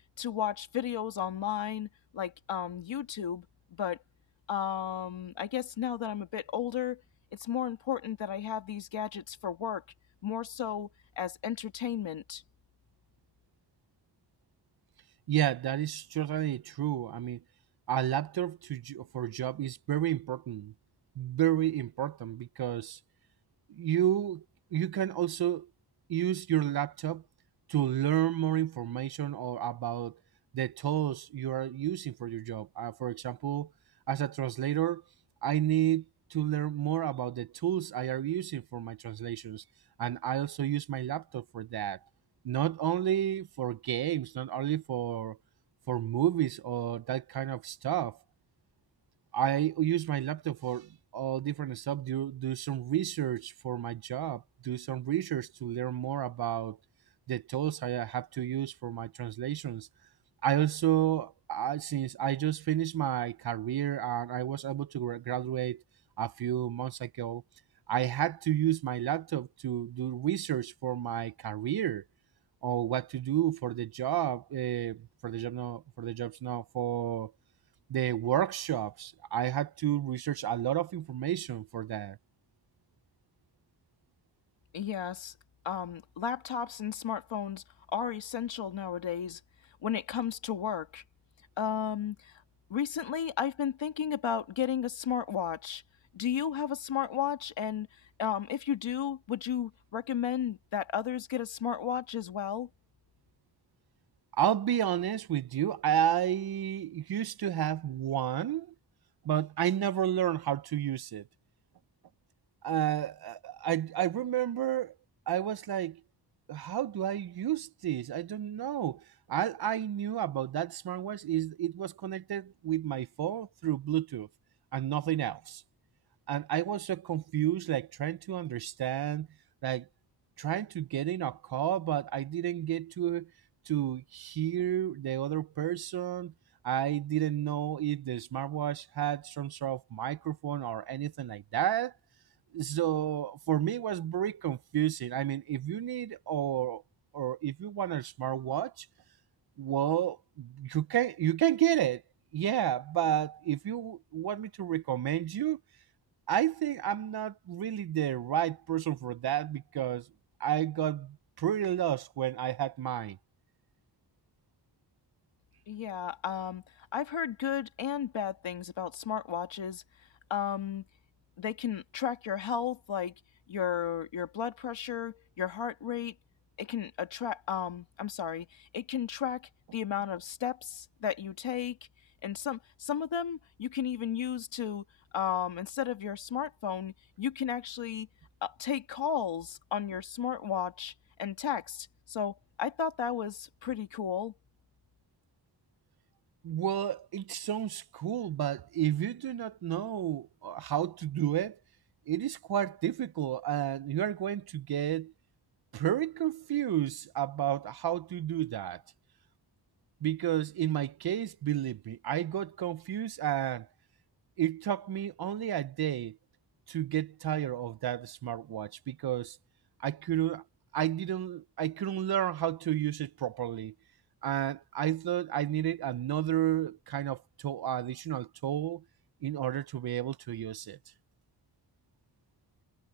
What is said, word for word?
to watch videos online like um, YouTube, but um, I guess now that I'm a bit older, it's more important that I have these gadgets for work, more so as entertainment. Yeah, that is totally true. I mean, a laptop to jo- for job is very important, very important because you you can also use your laptop to learn more information or about the tools you are using for your job. Uh, for example, as a translator, I need to learn more about the tools I are using for my translations, and I also use my laptop for that. Not only for games, not only for for movies or that kind of stuff. I use my laptop for all different stuff. Do do some research for my job. Do some research to learn more about the tools I have to use for my translations. I also, uh, since I just finished my career and I was able to gra- graduate a few months ago, I had to use my laptop to do research for my career or what to do for the job. Uh, for the job now, for the jobs now for the workshops. I had to research a lot of information for that. Yes, um, laptops and smartphones are essential nowadays when it comes to work. Um, Recently, I've been thinking about getting a smartwatch. Do you have a smartwatch? And um, if you do, would you recommend that others get a smartwatch as well? I'll be honest with you, I used to have one, but I never learned how to use it. Uh, I, I remember I was like, how do I use this? I don't know. All I knew about that smartwatch is it was connected with my phone through Bluetooth and nothing else. And I was so confused, like trying to understand, like trying to get in a call, but I didn't get to to hear the other person. I didn't know if the smartwatch had some sort of microphone or anything like that. So for me, it was very confusing. I mean, if you need or or if you want a smartwatch, well, you can you can get it. Yeah, but if you want me to recommend you, I think I'm not really the right person for that because I got pretty lost when I had mine. Yeah, um, I've heard good and bad things about smartwatches. Um, they can track your health, like your your blood pressure, your heart rate. It can attract. Um, I'm sorry. It can track the amount of steps that you take, and some some of them you can even use to um, instead of your smartphone, you can actually uh, take calls on your smartwatch and text. So I thought that was pretty cool. Well, it sounds cool, but if you do not know uh, how to do it, it is quite difficult and you are going to get pretty confused about how to do that. Because in my case, believe me, I got confused and it took me only a day to get tired of that smartwatch because I couldn't I didn't I couldn't learn how to use it properly. And I thought I needed another kind of tool, additional tool in order to be able to use it.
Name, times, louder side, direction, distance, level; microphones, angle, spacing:
voice 1, 0.2-3.5 3.7-4.0 4.5-7.0 7.4-9.8 10.2-10.9 11.2-12.4 84.7-85.3 85.6-87.6 87.9-89.4 89.8-91.0 91.6-92.3 92.7-95.8 96.1-97.9 98.2-102.7 165.7-166.6 166.9-169.8 170.3-170.8 171.4-173.1 173.5-176.1 176.6-179.4 179.7-181.8 182.2-184.8 185.1-188.1 188.4-190.9 191.2-194.3, left 9 dB, 90° left, 2.0 m, -33 dB
voice 2, 15.3-17.4 17.9-20.7 21.2-23.0 23.7-24.4 24.7-25.7 26.1-27.2 27.7-30.2 30.5-33.7 34.1-35.0 35.4-36.0 36.3-39.6 40.0-42.0 42.4-45.4 45.9-48.2 49.3-56.8 57.3-59.9 60.4-65.8 66.2-67.4 67.9-72.0 72.6-77.3 77.9-82.2 104.4-108.7 109.2-111.3 112.6-114.9 115.3-116.0 116.5-119.0 119.3-124.3 124.7-125.6 126.3-129.3 129.6-129.9 130.4-133.3 133.7-136.3 136.6-141.9 142.5-146.8 147.1-148.9 149.6-152.0 152.3-155.6 156.3-160.1 160.4-163.2 196.4-201.6 202.1-205.1 205.7-208.8 210.0-213.7 214.4-216.2 216.7-219.4 219.8-220.4 220.7-223.7 224.2-228.8 229.2-230.8, right 11 dB, 60° right, 0.6 m, -31 dB
wide cardioid pair, 115°, 43 cm